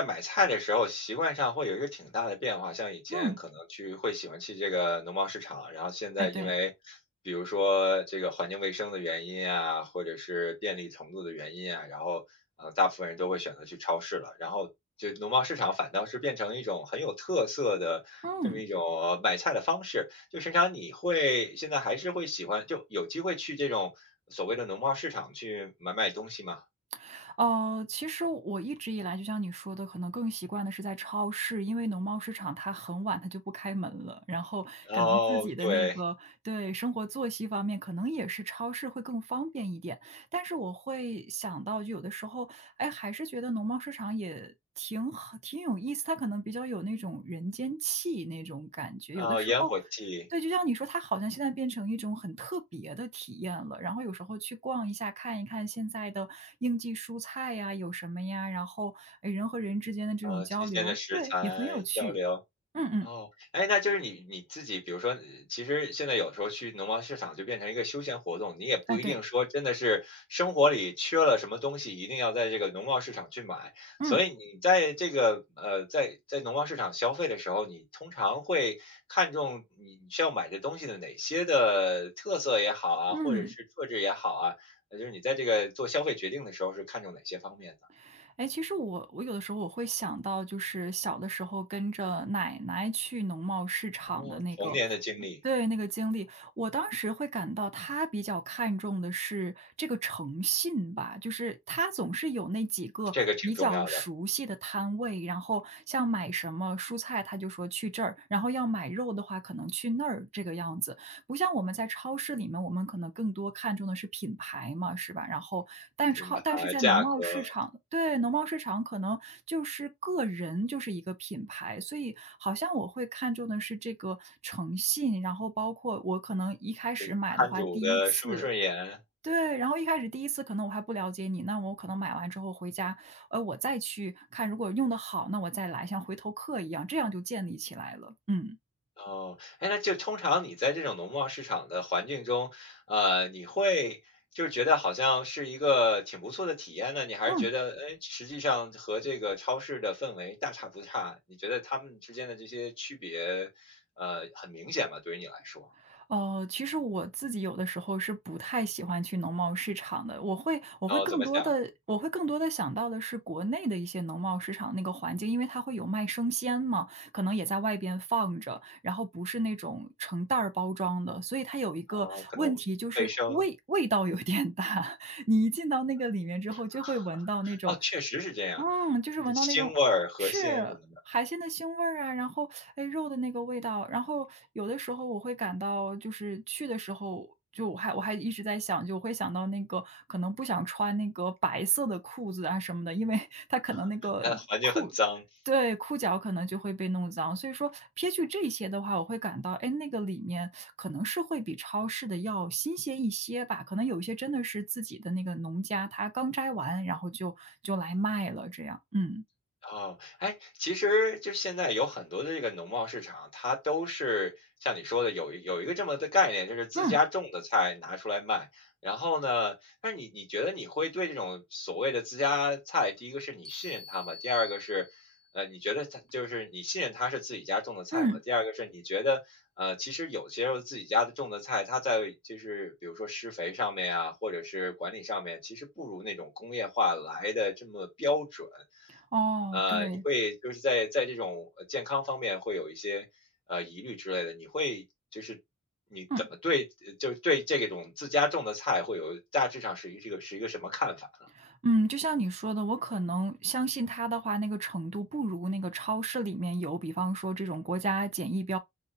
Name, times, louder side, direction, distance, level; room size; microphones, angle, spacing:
voice 1, 0.0-3.3 3.8-7.0 7.2-12.2 12.6-14.7 15.0-23.9 24.3-26.6 34.9-36.0 49.1-50.3 60.2-62.4 63.0-63.3 63.5-83.5 83.8-87.7 94.2-95.4 103.1-104.0 116.5-117.5 127.0-129.0 139.0-144.0 144.3-155.7 160.9-161.5 171.9-172.5 172.9-173.4 176.8-177.0 177.4-178.6 179.3-180.9 194.2-195.2 209.6-214.3 214.6-224.9 225.3-238.6 239.5-243.0 243.5-244.8 245.1-245.4 245.9-246.0 246.4-251.1, left 3 dB, 25° left, 1.5 m, -31 dB
voice 2, 6.2-6.5 18.2-18.6 27.0-36.1 36.4-49.7 50.3-62.1 62.7-63.1 68.9-69.2 74.0-74.2 83.1-83.5 88.0-94.8 95.4-103.1 103.4-128.4 129.2-138.6 147.3-147.5 155.8-177.7 178.6-179.7 180.2-180.7 181.1-187.3 187.5-194.4 194.6-194.9 195.5-209.2 216.8-217.0 227.9-228.2 238.9-240.0 246.1-246.2 251.4-258.6, right 3 dB, 30° right, 0.5 m, -32 dB
sound 1, 223.4-225.3, left 5 dB, ahead, 0.8 m, -44 dB
2.7 x 2.6 x 4.2 m
head